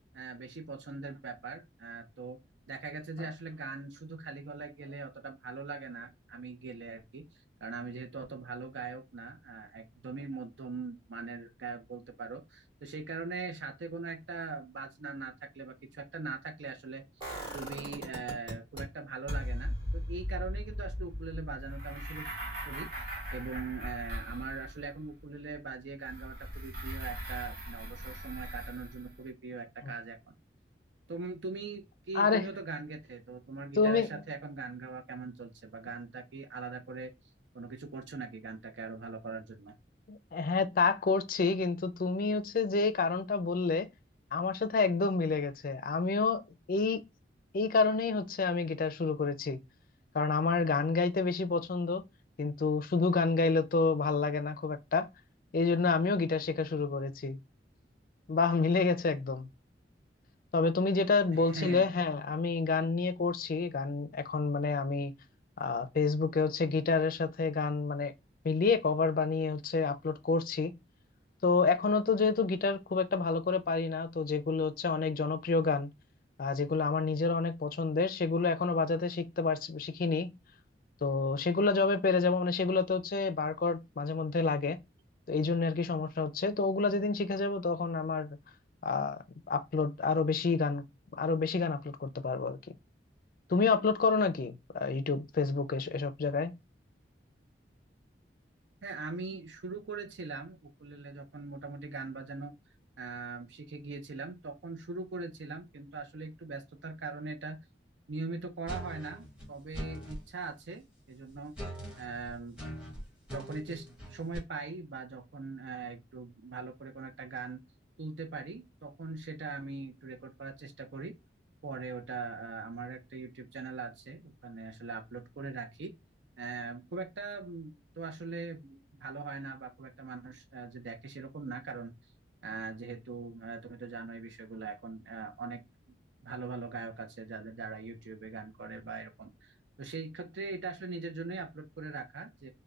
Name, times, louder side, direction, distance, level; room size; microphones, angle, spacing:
voice 1, 0.1-2.4 2.7-7.2 7.6-17.0 17.5-22.3 22.6-22.9 23.3-30.3 31.1-37.1 37.5-39.8 61.3-61.9 98.8-102.5 103.0-107.6 108.1-112.7 113.3-117.6 118.0-121.2 121.6-125.9 126.4-131.9 132.4-135.6 136.2-139.5 139.8-142.5, right 4 dB, 85° right, 0.5 m, -41 dB
sound 1, 17.2-18.8 19.3-25.1 25.4-25.5, equal, 30° right, 1.8 m, -38 dB
sound 2, 21.7-24.9 26.0-29.2, right 1 dB, 55° right, 1.0 m, -41 dB
voice 2, 32.1-32.4 33.8-34.2 40.1-43.9 44.3-46.4 46.7-47.0 47.5-49.6 50.1-52.0 52.4-55.1 55.5-57.4 58.3-59.5 60.5-65.1 65.6-68.1 68.4-70.7 71.4-75.9 76.4-80.3 81.0-84.8 85.3-88.4 88.8-89.2 89.5-90.8 91.2-92.6 93.5-96.5, left 4 dB, 50° left, 0.4 m, -29 dB
sound 3, 108.7-110.2 111.5-114.4, equal, 5° right, 0.9 m, -42 dB
3.4 x 2.2 x 2.3 m
head